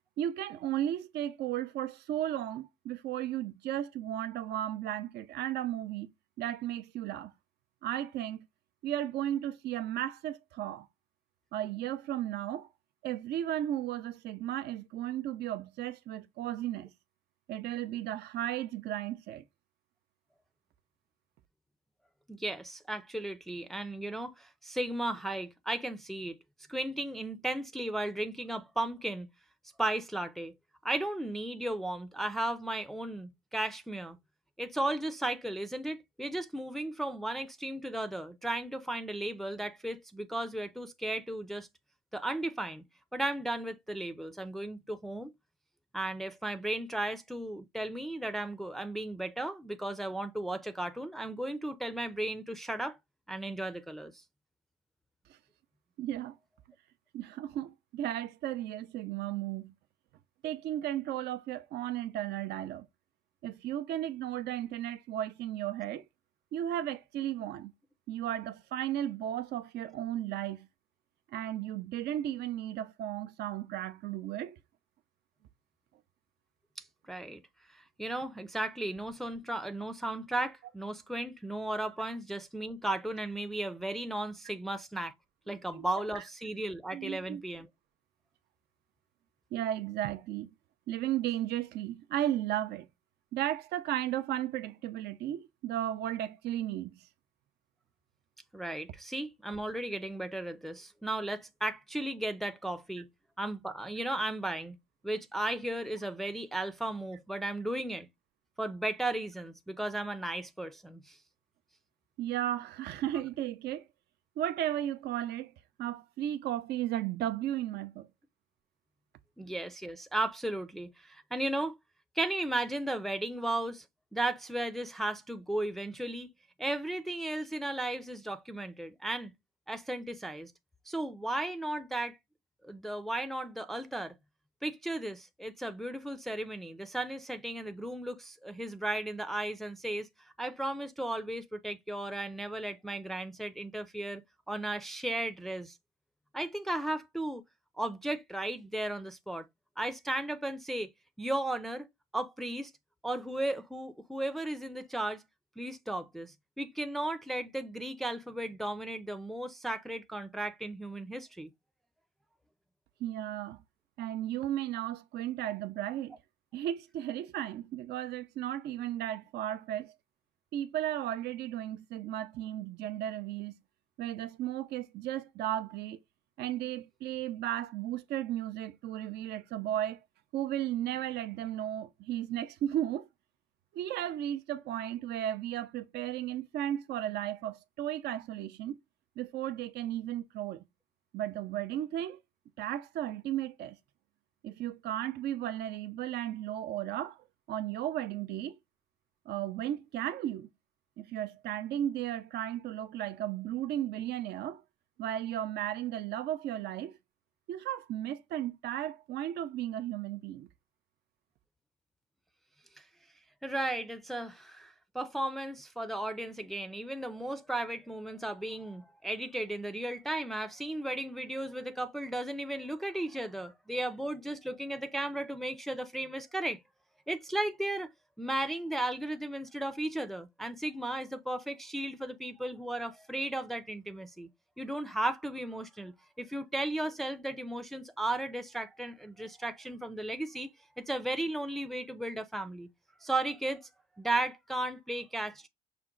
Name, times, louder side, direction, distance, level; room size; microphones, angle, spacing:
voice 1, 0.2-6.1 6.4-7.3 7.8-8.5 8.8-10.9 11.5-12.7 13.0-16.9 17.5-19.4 55.3-55.4 56.0-56.4 57.1-59.7 60.4-62.9 63.4-66.0 66.5-67.7 68.1-70.7 71.3-74.6 85.5-85.9 86.1-86.2 86.9-87.4 89.5-90.5 90.9-92.9 93.3-97.1 112.2-113.9 114.4-115.5 115.8-118.1 163.0-163.6 164.0-166.2 166.5-169.9 170.5-173.5 174.0-176.0 176.4-180.0 180.3-183.1 183.7-188.8 189.2-190.6 191.1-192.2 192.6-193.8 194.4-198.6 199.3-200.5 201.0-204.6 205.0-207.0 207.5-210.5, right 12 dB, 60° right, 0.5 m, -35 dB
voice 2, 22.3-26.4 26.7-29.3 29.8-30.5 30.8-34.2 34.6-41.7 42.1-42.8 43.1-45.3 45.9-53.0 53.3-54.2 77.1-77.4 77.7-85.1 85.5-87.7 98.5-103.1 103.4-104.8 105.0-108.1 108.6-111.2 119.4-121.8 122.2-123.8 124.1-126.3 126.6-129.3 129.7-130.5 130.9-132.2 132.6-134.2 134.6-140.1 140.4-144.2 144.5-145.8 146.3-147.4 147.8-149.4 149.8-150.9 151.2-151.9 152.1-152.7 153.0-155.2 155.6-161.5 212.8-212.9 213.4-226.6 227.1-227.9 228.2-234.3 234.6-240.5 240.8-242.7 243.0-243.6 244.0-245.5, right 1 dB, ahead, 0.5 m, -35 dB
5.8 x 2.1 x 3.8 m
supercardioid pair, 90°, 19 cm